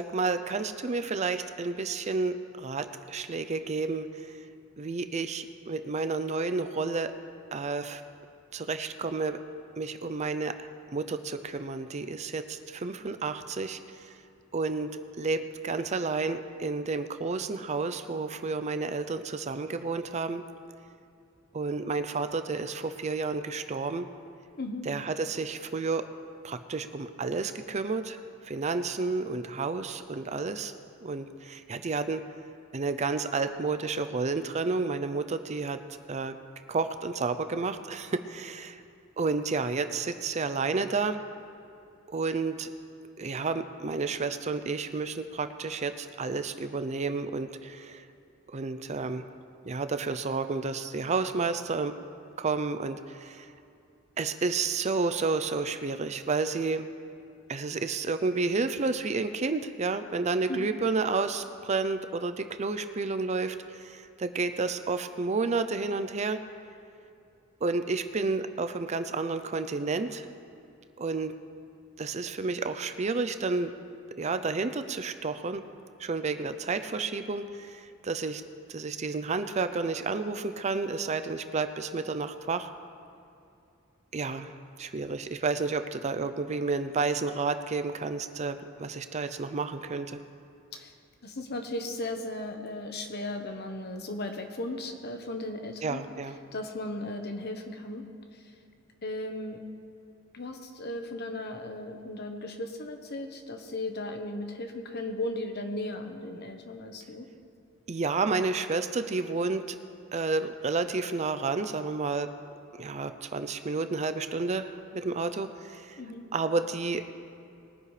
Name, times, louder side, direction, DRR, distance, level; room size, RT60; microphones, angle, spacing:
voice 1, 0.0-4.4 4.8-7.1 7.5-8.0 8.5-9.4 9.8-13.8 14.5-20.4 21.5-24.1 24.9-26.0 26.4-28.2 28.4-30.7 31.0-32.2 32.7-35.8 36.1-36.4 36.7-38.8 39.2-41.2 42.1-42.7 43.2-48.0 48.5-49.3 49.7-51.9 52.4-53.5 54.2-56.9 57.5-66.4 67.6-70.3 71.0-71.3 72.0-73.7 74.2-75.6 76.0-78.4 78.7-82.7 84.1-90.2 95.8-96.4 107.9-109.8 110.1-112.3 112.8-116.0 116.3-117.0, right 4 dB, 35° right, 10 dB, 0.5 m, -31 dB
voice 2, 91.2-96.0 96.5-98.0 98.3-98.4 99.0-99.6 100.3-107.3 116.0-116.3, left 2 dB, 55° left, 5 dB, 1.1 m, -36 dB
21.5 x 9.8 x 3.3 m, 2.6 s
head